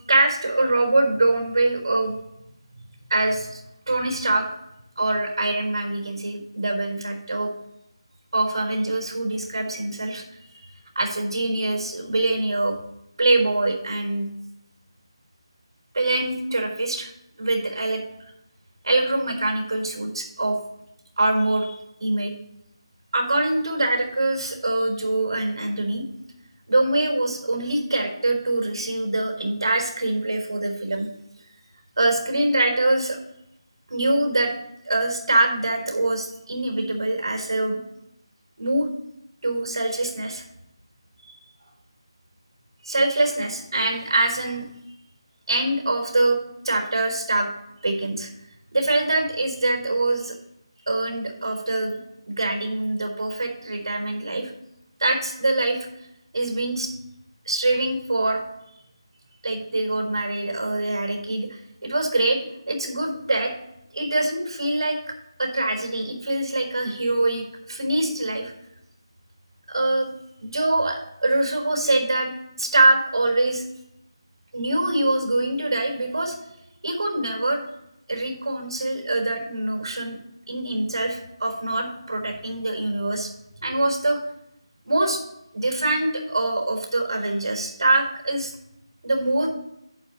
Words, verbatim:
Cast Robert Downey uh, as Tony Stark or Iron Man, we can say the benefactor of Avengers, who describes himself as a genius, billionaire, playboy, and philanthropist with ele- electromechanical suits of armor he made. According to directors uh, Joe and Anthony, Dome was only character to receive the entire screenplay for the film. Uh, screenwriters knew that uh, Stark death was inevitable as a move to selflessness, selflessness, and as an end of the chapter, Stark begins. They felt that his death was earned after granting him the perfect retirement life. That's the life he's been s- striving for. Like they got married or they had a kid. It was great. It's good that it doesn't feel like a tragedy. It feels like a heroic, finished life. Uh, Joe Russo said that Stark always knew he was going to die because he could never reconcile uh, that notion in himself of not protecting the universe and was the most defiant uh, of the Avengers. Stark is the most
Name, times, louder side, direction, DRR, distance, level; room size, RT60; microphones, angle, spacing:
voice 1, 0.1-2.1 3.1-3.6 3.9-4.4 5.0-7.5 8.3-10.2 10.9-12.7 13.2-14.3 15.9-17.1 17.4-18.0 18.8-20.6 21.2-22.3 23.1-26.0 26.7-31.1 32.0-33.2 33.9-34.5 34.8-37.8 38.6-38.9 39.4-40.4 42.8-44.6 45.5-46.4 46.6-47.5 47.8-48.3 48.7-50.4 50.9-52.0 52.3-54.5 55.0-55.8 56.3-56.9 57.5-58.4 59.4-63.5 63.9-65.0 65.4-68.5 69.7-70.1 70.4-72.3 72.6-73.6 74.5-76.3 76.8-77.6 78.1-80.2 80.5-83.3 83.6-84.2 84.8-85.2 85.5-88.5 89.0-89.5, right 2 dB, 50° right, 2 dB, 4.3 m, -24 dB
11.5 x 8.6 x 3.2 m, 0.79 s
figure-of-eight pair, 175°, 3 cm